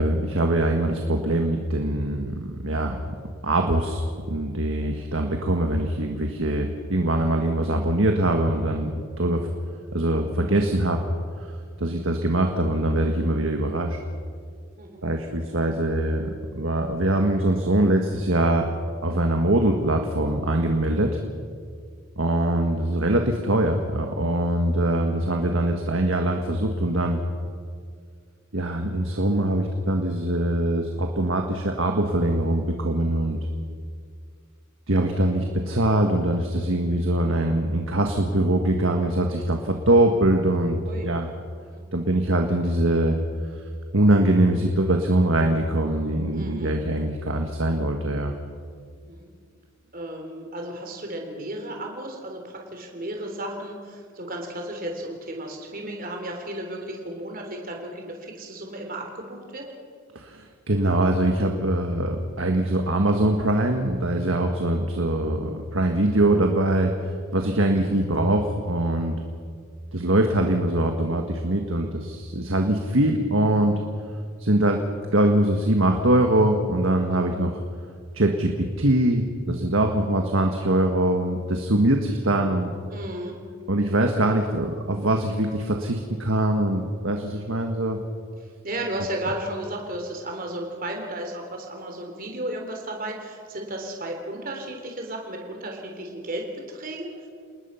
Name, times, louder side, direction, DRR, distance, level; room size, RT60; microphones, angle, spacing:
voice 1, 0.0-3.1 3.4-8.9 9.2-9.5 9.9-11.0 11.8-14.0 15.0-18.7 19.0-21.2 22.2-27.2 28.5-33.4 34.9-41.3 41.9-43.2 43.9-48.3 60.1-69.2 69.9-73.8 74.4-74.8 75.1-77.6 78.1-82.7 83.7-88.0, right 1 dB, 65° right, 3 dB, 1.6 m, -23 dB
voice 2, 41.7-42.0 46.3-46.8 49.1-49.3 49.9-59.7 64.4-64.6 77.1-77.4 82.9-83.4 88.6-97.3, right 1 dB, 40° right, 2 dB, 3.6 m, -34 dB
28.0 x 19.5 x 5.7 m, 2.1 s
head